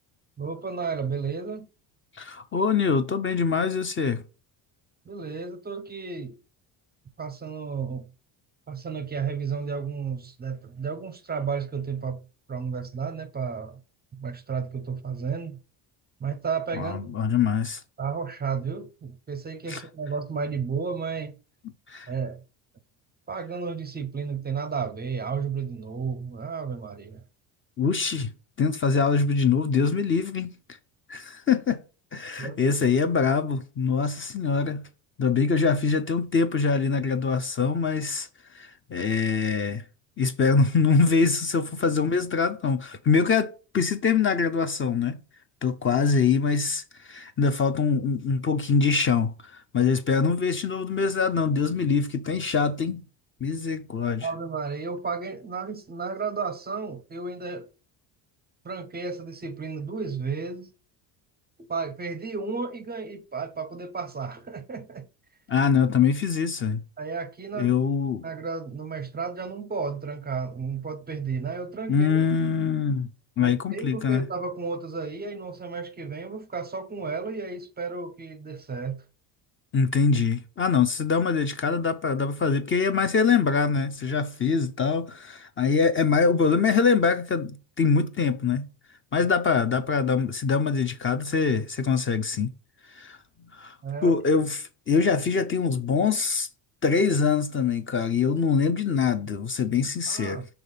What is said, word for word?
Opa, Naila, beleza? Ô, Nil, tô bem demais, e você? Beleza, tô aqui passando, passando aqui a revisão de alguns, de, de alguns trabalhos que eu tenho para a universidade, né, para o mestrado que eu estou fazendo, mas tá Ó, pegando, bom demais. tá arrochado, viu? Pensei que ia ser um negócio mais de boa, mas é, pagando uma disciplina que tem nada a ver, álgebra de novo, Ave Maria. Uxi, tento fazer álgebra de novo, Deus me livre, hein? Esse aí é brabo, nossa senhora. Ainda bem que eu já fiz, já tem um tempo já ali na graduação, mas é, espero não ver isso se eu for fazer um mestrado, não. Primeiro que eu preciso terminar a graduação, né? Tô quase aí, mas ainda falta um, um, um pouquinho de chão. Mas eu espero não ver isso de novo do mestrado, não. Deus me livre, que tá chato, hein? Misericórdia. Ave Maria, eu paguei, na, lic- na graduação, eu ainda tranquei essa disciplina duas vezes, pa- perdi uma e ganhei para poder passar. Ah, não, eu também fiz isso. Aí aqui na, Eu. na gra- no mestrado já não pode trancar, não pode perder, né? Eu tranquei, Hum, aí tranquei complica, porque eu né? estava com outras aí, aí no semestre que vem eu vou ficar só com ela e aí espero que dê certo. Entendi. Ah, não, se dá uma dedicada, dá pra, dá pra fazer, porque aí é mais relembrar, né? Você já fez e tal. Aí é, é mais. O problema é relembrar que tem muito tempo, né? Mas dá pra, dá pra dar, um- se der uma dedicada, você, você consegue sim. Pô, É, eu, eu já fiz, já tem uns bons três anos também, cara, e eu não lembro de nada, vou ser bem ah, sincero.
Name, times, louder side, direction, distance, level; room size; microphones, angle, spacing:
voice 1, 0.4-1.7 5.1-6.4 7.2-8.1 8.7-13.8 14.2-15.6 16.2-17.1 18.0-21.4 22.1-22.4 23.3-27.2 32.4-32.6 54.2-57.7 58.6-60.7 61.6-65.1 67.0-67.8 68.2-72.2 73.4-79.0 93.8-94.2 100.1-100.5, right 5 dB, 20° right, 0.5 m, -32 dB
voice 2, 2.2-4.2 16.8-17.8 19.7-19.8 21.9-22.1 27.8-28.3 28.6-30.5 31.1-31.8 32.1-34.9 35.2-39.8 40.2-45.2 45.6-53.0 53.4-54.3 65.5-66.8 67.6-68.3 71.9-73.1 73.4-74.2 79.7-88.7 89.1-92.5 92.9-93.2 93.5-93.8 94.0-96.5 96.8-100.4, left 5 dB, 30° left, 0.5 m, -24 dB
5.6 x 3.3 x 5.4 m
cardioid pair, 115°, 45 cm